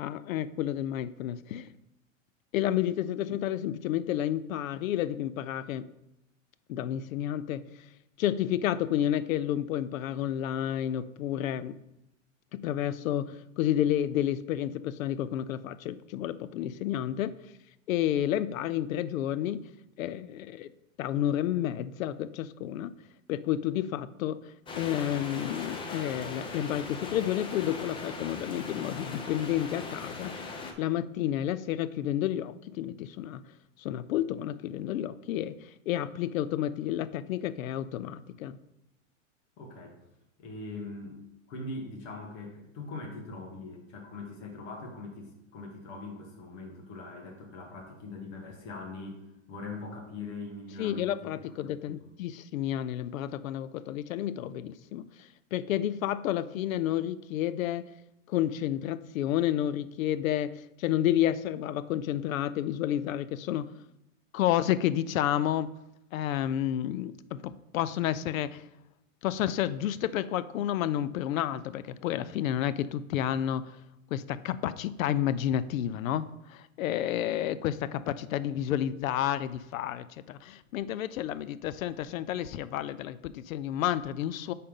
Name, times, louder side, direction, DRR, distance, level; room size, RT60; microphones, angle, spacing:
voice 1, 0.0-1.7 2.5-5.9 6.7-7.9 8.2-11.8 12.5-17.4 17.9-19.7 20.0-20.7 21.0-22.9 23.3-33.4 33.8-38.6 50.8-57.9 58.3-63.7 64.3-65.7 66.1-68.6 69.2-73.8 74.1-84.5, left 11 dB, 80° left, 15 dB, 0.5 m, -30 dB
sound 1, 24.7-30.7, left 3 dB, 15° left, 0.5 m, -39 dB
voice 2, 39.6-40.0 40.4-41.2 41.5-51.3 51.7-52.0 77.2-77.4, left 2 dB, 60° left, 2 dB, 1.7 m, -42 dB
4.9 x 4.3 x 5.3 m, 0.87 s
hypercardioid pair, 125°, 40 cm